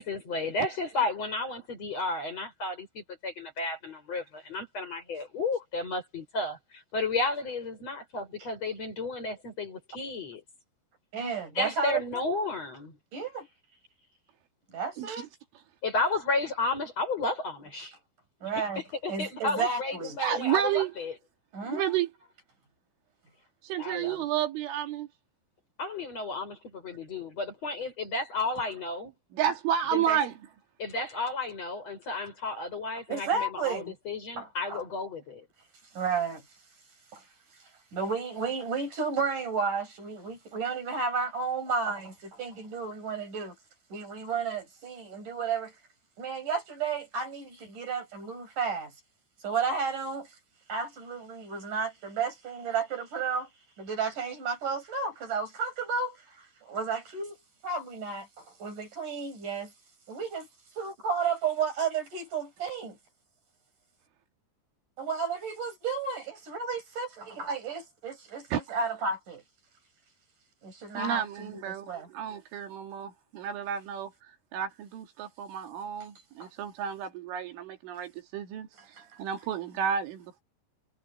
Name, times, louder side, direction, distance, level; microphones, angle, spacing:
voice 1, 0.0-10.4 11.6-13.0 15.8-18.0 18.4-18.5 18.8-21.1 23.8-24.2 25.8-29.1 29.9-30.2 30.8-35.5, left 3 dB, 35° left, 7.3 m, -32 dB
voice 2, 11.1-12.2 13.1-13.5 14.7-15.3 18.4-18.8 19.1-20.2 21.5-21.8 33.1-33.9 34.4-34.8 35.9-36.4 37.1-37.2 37.9-43.6 43.9-45.7 46.2-48.9 49.4-50.3 50.7-53.5 53.8-57.4 57.6-59.7 60.1-60.5 60.8-63.0 65.0-69.4 70.6-72.1 76.4-76.5 79.0-79.2, right 5 dB, 45° right, 7.4 m, -32 dB
voice 3, 20.2-20.9 21.6-22.1 23.6-25.1 29.3-30.3 68.5-68.8 70.9-74.1 74.5-78.7 79.2-80.4, right 9 dB, 80° right, 4.7 m, -31 dB
omnidirectional pair, 5.4 m